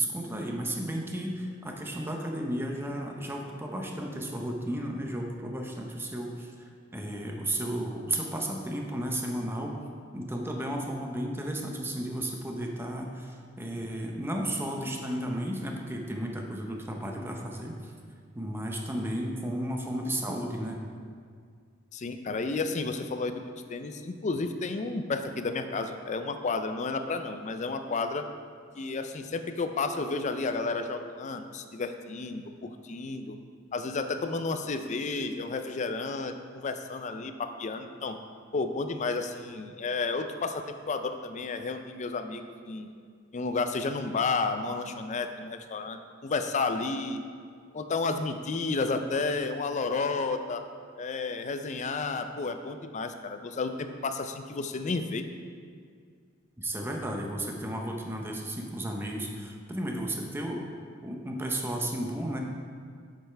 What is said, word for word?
descontrair, mas se bem que a questão da academia já, já ocupa bastante a sua rotina, né? Já ocupa bastante o seu, é, o seu, o seu passatempo, né? Semanal, então também é uma forma bem interessante assim, de você poder estar tá, é, não só distraindo a mente, né? Porque tem muita coisa do trabalho para fazer, mas também com uma forma de saúde, né? Sim, cara, e assim, você falou aí do beach tênis, inclusive tem um perto aqui da minha casa, é uma quadra, não é na praia não, mas é uma quadra que, assim, sempre que eu passo eu vejo ali a galera jogando, se divertindo, curtindo, às vezes até tomando uma cerveja, um refrigerante, conversando ali, papeando, então, pô, bom demais, assim, é outro passatempo que eu adoro também, é reunir meus amigos em, em um lugar, seja num bar, numa lanchonete, num restaurante, conversar ali, contar umas mentiras até, uma lorota, É, resenhar, pô, é bom demais, cara. O tempo passa assim que você nem vê. Isso é verdade. Você ter uma rotina dessas assim com os amigos. Primeiro, você ter um pessoal assim bom, né?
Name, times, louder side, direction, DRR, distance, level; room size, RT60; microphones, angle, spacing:
voice 1, 0.0-6.5 6.9-9.8 10.1-17.9 18.3-20.8 56.6-60.7 61.0-62.4, right 1 dB, 10° right, 1 dB, 0.7 m, -33 dB
voice 2, 21.9-23.4 23.7-28.2 28.8-33.4 33.7-38.2 38.5-42.9 43.3-47.2 47.7-50.6 51.0-55.3, left 3 dB, 35° left, 8 dB, 0.4 m, -32 dB
7.9 x 6.6 x 3.4 m, 2.1 s
head